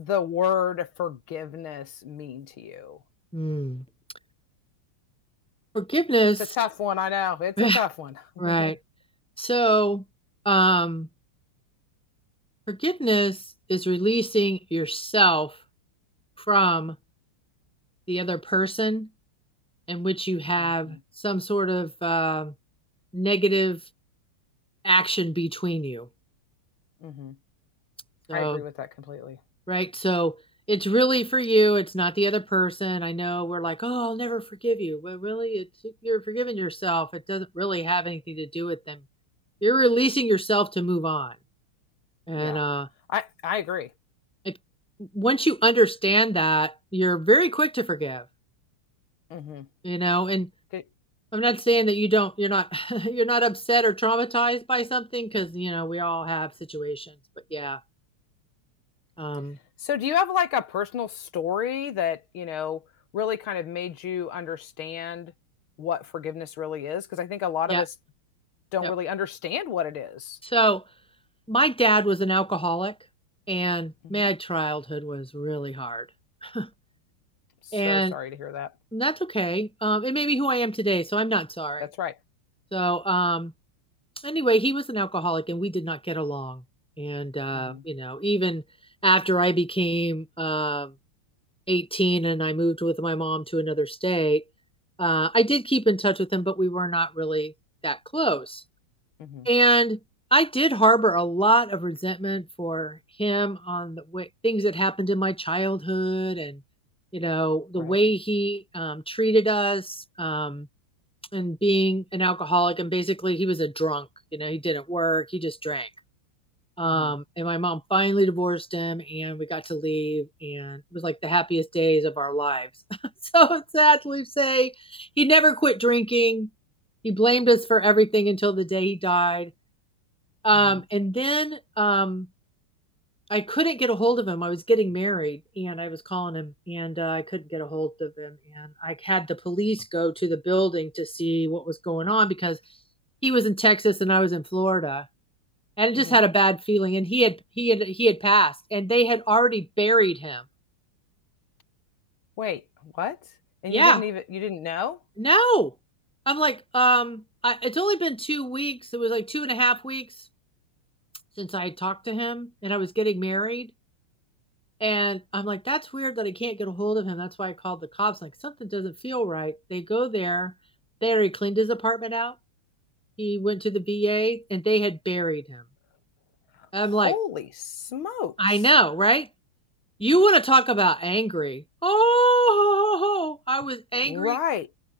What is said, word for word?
the word forgiveness mean to you? Mm. It's a Forgiveness tough one, I know. It's a tough one. Mhm. right. So, um, forgiveness is releasing yourself from the other person in which you have Mhm. some sort of uh, negative action between you. Mhm. I agree So, with that completely. right. So, it's really for you. It's not the other person. I know we're like, oh, I'll never forgive you. Well, really, it's you're forgiving yourself. It doesn't really have anything to do with them. You're releasing yourself to move on. And Yeah. uh I I agree. if once you understand that, you're very quick to forgive, Mhm. you know, and K I'm not saying that you don't you're not you're not upset or traumatized by something because you know we all have situations. But yeah. Um So do you have, like, a personal story that, you know, really kind of made you understand what forgiveness really is? Because I think a lot of yeah, us don't yep. really understand what it is. So my dad was an alcoholic and Mhm. my childhood was really hard. So And sorry to hear that. that's okay. Um it made me who I am today, so I'm not sorry. That's right. So um anyway, he was an alcoholic and we did not get along. And uh, Mhm. you know, even after I became um eighteen and I moved with my mom to another state, uh, I did keep in touch with him, but we were not really that close. Mhm. And I did harbor a lot of resentment for him on the way things that happened in my childhood and you know the Right. way he um, treated us. Um, and being an alcoholic and basically he was a drunk, you know, he didn't work, he just drank. Mhm. Um, and my mom finally divorced him and we got to leave and it was like the happiest days of our lives. So it's sad to say he never quit drinking. He blamed us for everything until the day he died. Mhm. Um, and then um I couldn't get a hold of him. I was getting married and I was calling him and uh, I couldn't get a hold of him. And I had the police go to the building to see what was going on because he was in Texas and I was in Florida. And I just Mhm. had a bad feeling. And he had he had he had passed and they had already buried him. Wait, what? And you didn't Yeah. even you didn't know? No. I'm like, um, I, it's only been two weeks. It was like two and a half weeks since I had talked to him and I was getting married. And I'm like, "That's weird that I can't get a hold of him." That's why I called the cops, like, "Something doesn't feel right." They go there. They already cleaned his apartment out. He went to the V A, and they had buried him. I'm like, Holy "I smokes. know, right?" You wanna talk about angry. Oh, I was angry. Right.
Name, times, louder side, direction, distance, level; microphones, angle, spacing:
voice 1, 0.0-3.0 6.6-8.7 20.6-21.0 27.0-27.4 28.3-29.4 42.4-42.6 43.1-43.9 49.3-49.7 50.7-50.8 59.8-62.8 63.1-65.3 65.8-67.9 68.7-70.4 74.0-74.3 77.7-78.7 81.8-82.2 87.5-87.8 99.2-99.5 107.7-108.0 116.8-117.1 130.7-130.8 146.0-146.2 152.4-153.2 153.6-155.0 176.9-178.4 184.0-184.7, left 9 dB, 75° left, 2.3 m, -30 dB
voice 2, 3.3-3.8 5.7-6.5 7.6-7.8 8.4-8.8 9.4-10.0 10.4-11.1 12.7-13.4 13.7-15.6 16.4-17.0 18.1-19.1 19.9-22.5 23.1-23.8 24.8-26.1 28.3-28.6 29.7-30.4 30.7-39.0 39.6-41.4 42.3-42.9 44.4-44.6 45.0-48.2 49.8-50.5 51.3-57.1 57.5-57.8 59.2-59.6 67.7-67.8 68.8-68.9 70.4-70.8 71.5-72.9 73.5-76.1 76.4-76.7 77.7-78.1 78.9-81.9 82.7-83.5 84.2-86.6 87.0-88.6 89.0-90.9 91.7-94.4 95.0-97.5 97.8-98.6 99.4-100.0 100.3-106.6 107.1-110.7 111.3-114.1 114.3-115.9 116.8-122.7 123.3-126.5 127.0-129.5 130.4-132.3 133.3-142.6 143.2-145.1 145.8-150.4 153.7-154.0 155.2-155.7 156.3-160.1 161.4-163.7 164.8-170.5 171.0-172.3 173.2-175.6 176.7-177.1 178.4-179.3 180.0-184.4, right 1 dB, ahead, 2.5 m, -24 dB
omnidirectional pair, 2.3 m